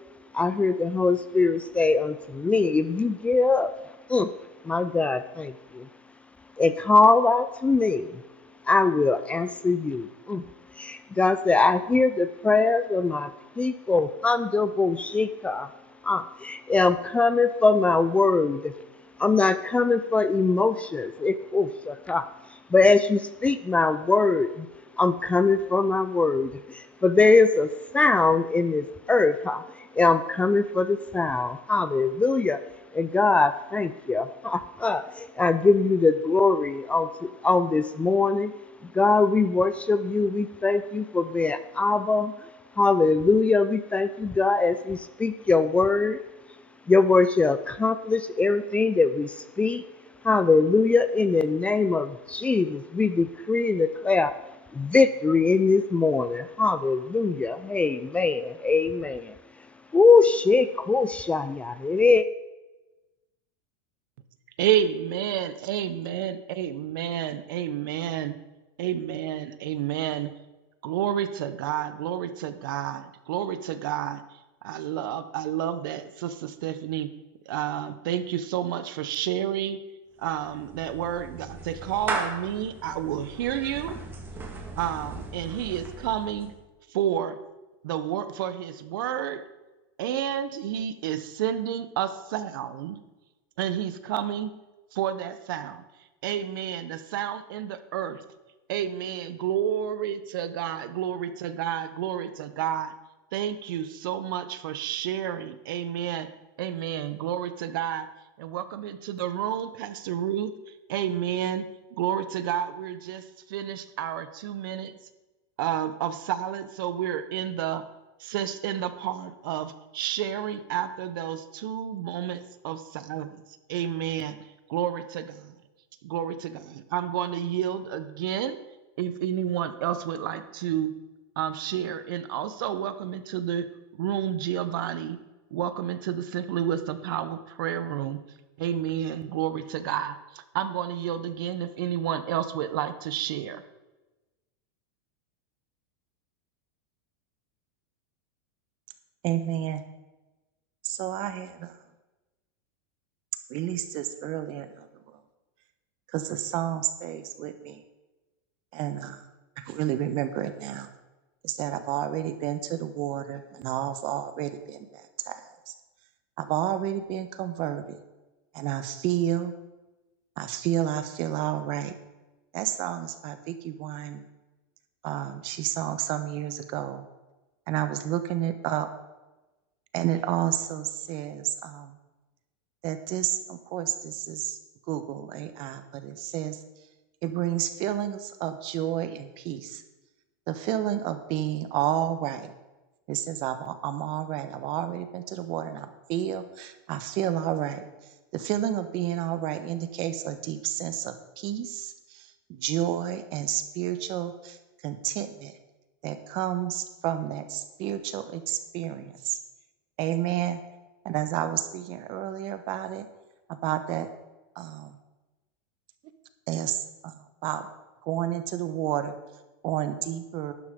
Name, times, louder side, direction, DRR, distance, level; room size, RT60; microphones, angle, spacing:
voice 1, 0.3-4.3 4.6-5.9 6.6-8.2 8.6-10.4 10.7-13.3 13.6-15.7 16.0-18.7 19.2-24.7 25.0-32.6 32.9-38.5 38.8-42.5 42.8-46.2 46.9-49.8 50.2-54.4 54.7-59.4 59.9-62.3, left 3 dB, 10° left, 13 dB, 0.4 m, -22 dB
voice 2, 64.6-68.4 68.8-70.3 70.8-74.2 74.6-77.1 77.5-79.8 80.2-84.0 84.8-86.5 86.9-87.4 87.8-89.4 90.0-93.0 93.6-94.6 94.9-95.8 96.2-98.2 98.7-102.9 103.3-106.3 106.6-108.1 108.4-110.6 110.9-111.7 112.0-114.9 115.6-117.8 118.2-123.4 123.7-124.4 124.7-125.5 126.0-128.6 129.0-130.9 131.4-133.7 134.0-135.2 135.5-138.2 138.6-143.6, right 10 dB, 75° right, 12 dB, 0.9 m, -30 dB
Clapping / Meow, 80.2-86.6, right 3 dB, 20° right, 1.7 m, -37 dB
voice 3, 149.2-149.8 150.8-151.8 153.5-154.9 156.1-157.8 158.7-159.2 159.6-160.9 161.4-165.7 166.4-168.0 168.5-169.5 170.4-171.9 172.5-174.2 175.0-177.0 177.7-178.9 179.9-182.0 182.8-184.6 184.9-186.6 187.2-189.8 190.5-192.5 193.1-197.8 198.3-204.6 204.8-205.6 206.0-209.4 210.0-210.6 211.0-213.1 213.6-214.1 214.5-215.0 216.5-217.7 218.0-219.1 219.6-220.5, right 12 dB, 50° right, 10 dB, 1.1 m, -30 dB
12.0 x 9.6 x 3.7 m, 1.1 s
supercardioid pair, 130°, 11 cm